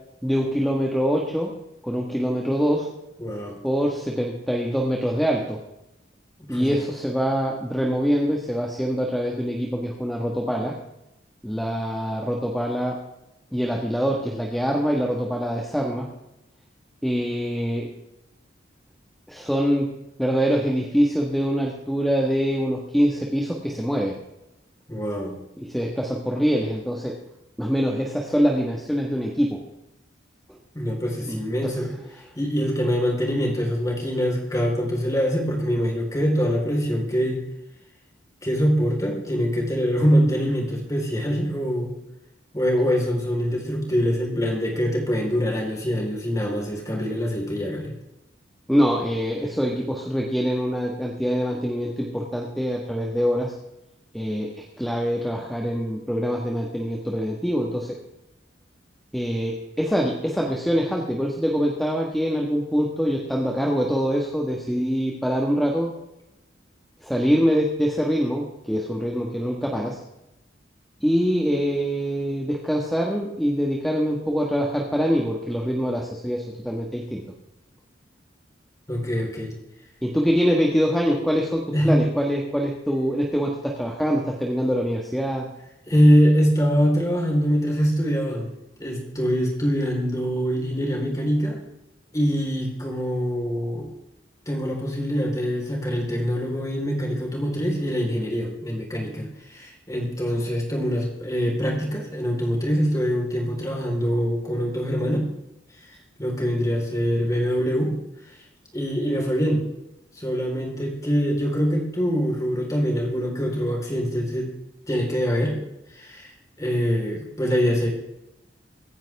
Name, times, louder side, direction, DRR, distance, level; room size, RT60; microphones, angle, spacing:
voice 1, 0.2-1.5 1.8-2.9 3.6-5.6 6.5-10.7 11.4-13.0 13.5-16.1 17.0-17.9 19.3-24.1 25.6-27.2 27.6-29.6 31.3-31.7 48.7-53.5 54.1-58.0 59.1-65.9 67.0-70.0 71.0-77.2 80.0-85.5, equal, ahead, -1 dB, 1.6 m, -24 dB
voice 2, 3.2-3.6 6.4-6.8 24.9-25.3 30.7-31.9 32.4-37.4 38.4-41.9 42.5-47.9 78.9-79.5 81.7-82.0 85.9-88.5 88.8-91.6 92.1-93.9 94.5-105.3 106.2-107.9 108.7-109.6 110.2-114.5 114.9-115.6 115.9-116.3 116.6-117.9, equal, 20° left, 0 dB, 4.1 m, -24 dB
24.5 x 10.5 x 3.5 m, 0.89 s
head